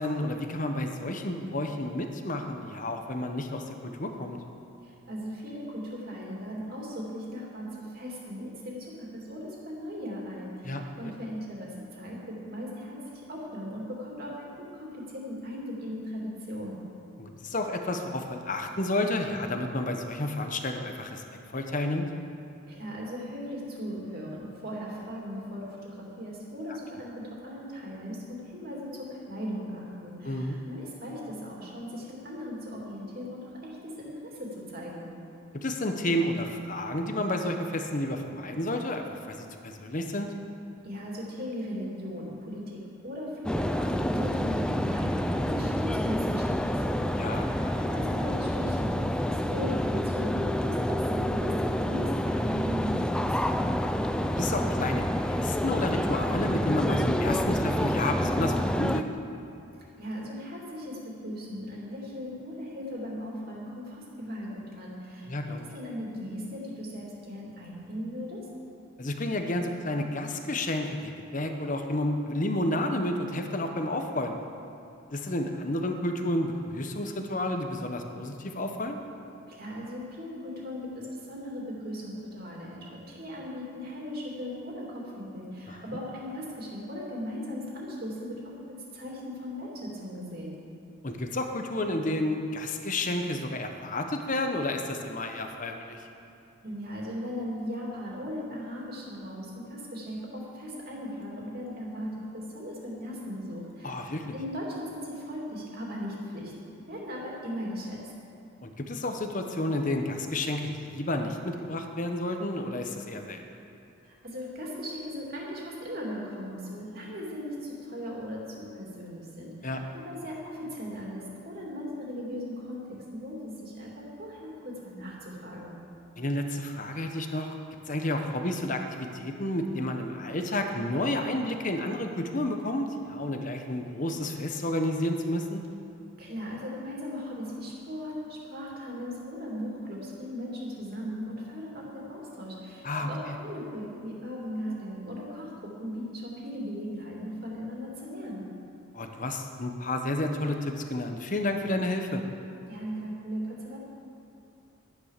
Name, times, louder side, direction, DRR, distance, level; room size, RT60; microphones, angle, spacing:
voice 1, 0.0-4.4 10.6-11.1 17.2-21.2 21.5-22.1 30.2-30.6 35.5-40.3 47.1-47.8 54.3-59.0 65.3-65.6 69.0-74.4 75.1-79.0 85.7-85.8 91.0-96.1 103.8-104.3 108.6-113.4 119.6-119.8 126.2-127.6 127.9-135.7 142.8-143.4 148.9-152.2, left 1 dB, 35° left, 5 dB, 1.0 m, -31 dB
voice 2, 4.8-16.8 22.7-35.1 40.8-53.8 59.8-68.5 79.5-90.6 96.6-106.5 106.9-108.0 114.0-125.8 136.2-148.4 152.7-153.8, equal, 45° right, -3 dB, 3.0 m, -38 dB
sound 1, 43.4-59.0, equal, 5° left, 0.3 m, -28 dB
13.0 x 9.8 x 6.7 m, 2.7 s
head